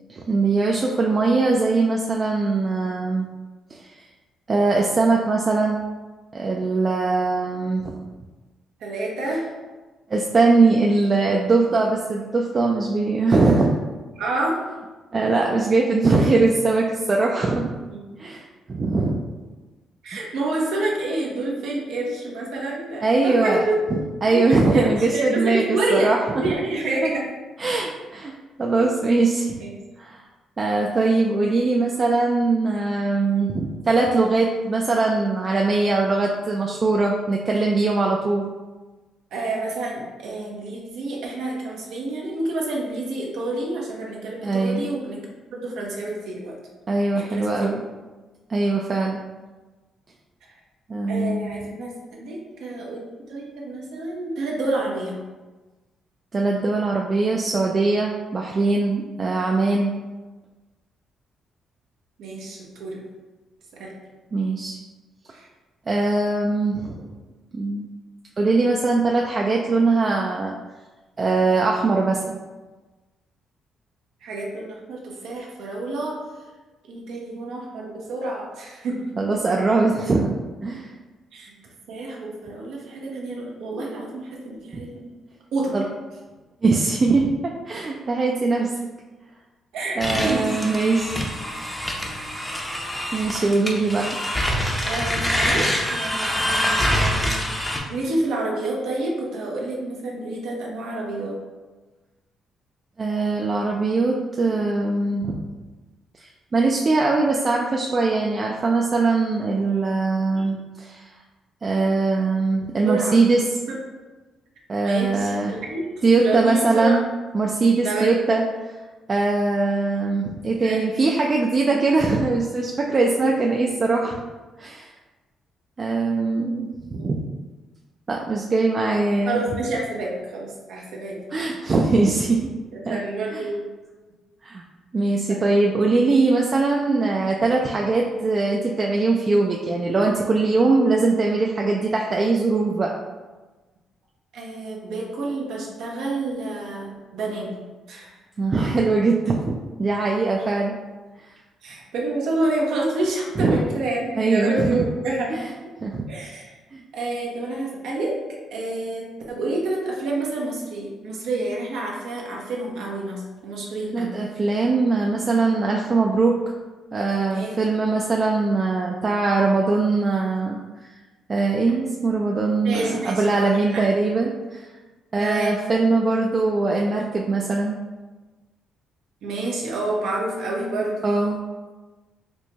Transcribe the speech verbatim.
بيعيشوا في المَيّة زي مثلًا آآ السمك مثلًا ال آمم تلاتة استني ال الضفدع بس الضفدع مش بي آه. آآ لأ مش جاي في دماغي غير السمك الصراحة. ما هو السمك إيه دولفين، قرش مثلًا، فاهمة؟ أيوه، أيوه ما جاش في بس مش دماغي مَيّة الصراحة. قولي أي حاجة. خلاص ماشي. ماشي. آآ طيب قولي لي مثلًا آمم تلات لغات مثلًا عالمية أو لغات مشهورة بنتكلم بيهم على طول. آآ مثلًا إنجليزي إحنا كمصريين يعني ممكن مثلًا إنجليزي، إيطالي عشان إحنا بنتكلم إيطالي أيوه. وبنتكلم برضه فرنساوي كتير برضه، أيوه يعني حلو أوي. لغتين. أيوه فعلًا. آآ آمم عايزة أنا أسألِك قولي لي طيب مثلًا تلات دول عربية. تلات دول عربية، السعودية، بحرين، آآ عمان. ماشي شطورة، اسألي. ماشي. آمم إمم قولي لي مثلًا تلات حاجات لونها آآ أحمر مثلًا. حاجات لونها أحمر، تفاح، فراولة، إيه تاني لونه أحمر بسرعة؟ خلاص قرّبت. تفاح وفراولة، في حاجة تانية لون والله العظيم حاسة إن في حاجة تانية، قوطة. خل ماشي لحقتِ نفسِك. آآ ماشي. ماشي قولي لي بقى. آمم ليكِ في العربيات طيب؟ كنت هاقول لِك مثلًا قولي لي تلات أنواع عربيات. آآ العربيات آمم ما ليش فيها أوي بس عارفة شوية، يعني عارفة مثلًا ال آمم بسرعة. المرسيدس ماشي آآ تويوتا يالّا مثلًا، بسرعة. مرسيدس، تمام. تويوتا آمم إيه تاني؟ في حاجة جديدة كده بس مش فاكرة اسمها كان إيه الصراحة. آمم لأ مش جاي معايا خلاص يعني. ماشي هاحسبها لِك، خلاص هاحسبها لِك. ماشي. عشان برضه ماشي طيب. طيب قولي لي مثلًا تلات حاجات أنتِ بتعمليهم في يومِك، يعني اللي هو أنتِ كل يوم لازم تعملي الحاجات دي تحت أي ظروف بقى. آآ باكل، باشتغل، بانام. حلو جدًا، دي حقيقة فعلًا. باكل، باشتغل، وانام خلاص ما فيش أكتر من كده يعني أيوه. تعمله في يومِك آآ طب أنا هاسألِك آآ طب قولي لي تلات أفلام مثلًا مصري مصرية يعني إحنا عارفاه عارفينهم أوي مثلًا ومشهورين تلات أوي. أفلام مثلًا ألف مبروك، آآ تمام. فيلم مثلًا بتاع رمضان آآ إيه اسمه رمضان ماشي، أبو ماشي آه العالمين الحق. تقريبًا. آآ تمام. فيلم برضه المركب مثلًا. ماشي آه معروف أوي برضه. آه.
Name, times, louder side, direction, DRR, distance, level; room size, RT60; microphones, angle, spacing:
voice 1, 0.1-3.3 3.7-3.9 4.5-5.8 6.3-7.9 10.1-13.8 15.1-17.7 18.2-18.4 18.7-19.2 23.0-25.6 25.9-26.2 26.4-26.5 27.6-28.3 28.6-29.6 30.0-30.2 30.6-38.5 44.4-44.9 46.9-47.7 48.5-49.2 50.9-51.5 56.3-59.9 64.3-64.8 65.9-67.1 67.5-67.9 68.4-70.5 71.2-72.2 79.2-80.3 80.6-80.9 84.7-84.8 85.7-85.8 86.6-88.7 90.0-91.1 92.0-92.2 93.1-94.1 103.0-105.3 106.2-111.1 111.6-113.4 114.7-115.5 116.0-117.0 117.3-118.4 119.1-124.2 124.6-124.9 125.8-127.2 128.1-129.4 131.3-132.5 132.8-133.0 133.3-133.5 134.4-134.6 134.9-142.9 148.4-150.7 153.4-153.6 154.2-154.9 155.3-155.4 155.8-156.0 156.7-156.8 163.9-166.4 166.9-170.6 171.3-174.7 175.1-177.8 181.0-181.4, right 3 dB, 35° right, -1 dB, 0.3 m, -21 dB
voice 2, 8.8-9.4 14.2-14.6 17.9-18.2 20.0-23.8 24.3-27.3 29.6-29.7 39.3-46.6 47.1-47.7 51.1-53.0 53.3-55.2 62.2-63.0 63.7-63.9 65.3-65.4 74.2-76.2 76.8-79.0 81.3-85.1 85.5-85.8 89.7-90.5 94.8-97.4 97.9-101.4 112.8-113.2 113.7-113.8 114.8-115.9 116.1-117.0 117.8-118.4 120.6-120.9 123.0-123.3 127.0-127.1 129.3-131.2 132.7-133.7 135.3-135.5 144.3-148.1 151.6-155.4 156.1-156.5 156.9-164.1 167.3-167.5 172.6-173.9 175.1-175.6 179.2-181.1, right 2 dB, 80° right, -2 dB, 0.7 m, -28 dB
sound 1, 90.0-97.8, equal, 10° left, 0.6 m, -25 dB
4.4 x 2.2 x 2.7 m, 1.2 s
cardioid pair, 90°, 0 cm